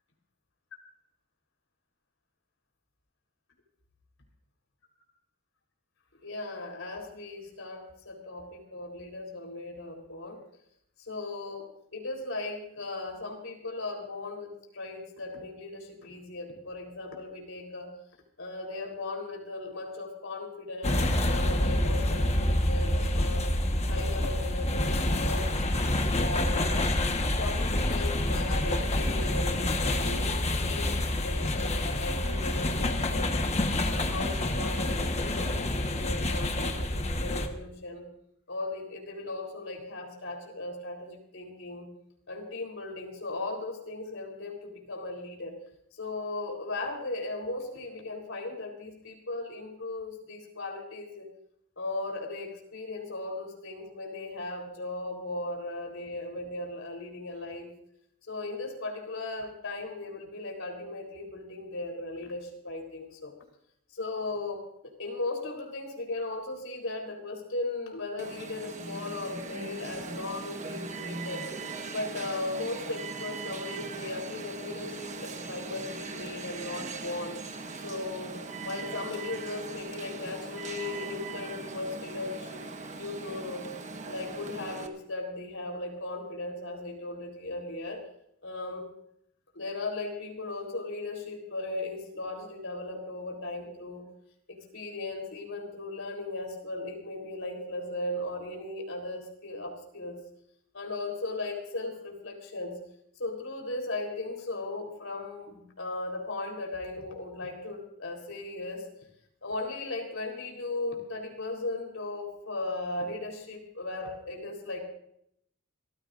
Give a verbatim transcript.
Yeah, as we start the topic of leaders are made or born. So it is like uh, some people are born with traits that make leadership easier. For example, we take uh, uh, they are born with uh, much of confidence, execution, or they, they will also like have statu- uh, strategic thinking and team building. So all those things help them to become a leader. So where they uh, mostly we can find that these people improves these qualities, or they experience all those things when they have job, or uh, they when they are uh, leading a life. So in this particular time they will be like ultimately building their uh, leadership, I think so. So in most of the things we can also see that the question whether leader is born or made has not been written, but uh, most experts nowadays they agree that leadership is primarily made and not born. So while some individuals may be like naturally inclined towards leadership due to like good habits that they have, like confidence, as I told it earlier. um, there are like people also leadership uh, is largely developed over time through experience, even through learning as well. It may be life lesson or any other skill up skills, and also like self reflections. So through this I think so from uh, the point that I w- would like to uh, say is only like twenty to thirty percent of uh, leadership where it is like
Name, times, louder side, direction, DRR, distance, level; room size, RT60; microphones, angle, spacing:
voice 1, 6.2-10.4 11.1-17.9 18.4-23.5 23.9-26.9 27.4-33.3 33.9-38.1 38.5-41.9 42.3-45.6 45.9-51.3 51.8-57.7 58.3-63.3 63.9-71.4 71.9-77.3 77.8-78.4 78.6-82.6 82.9-83.7 84.1-88.0 88.4-88.8 89.5-94.0 94.5-100.2 100.7-102.8 103.2-108.8 109.4-114.8, left 2 dB, 75° left, 1 dB, 3.9 m, -37 dB
sound 1, 20.8-37.5, left 1 dB, 35° left, 1.3 m, -27 dB
Alarm, 68.2-84.9, right 4 dB, 35° right, 1.2 m, -40 dB
28.0 x 14.5 x 2.5 m, 0.72 s
head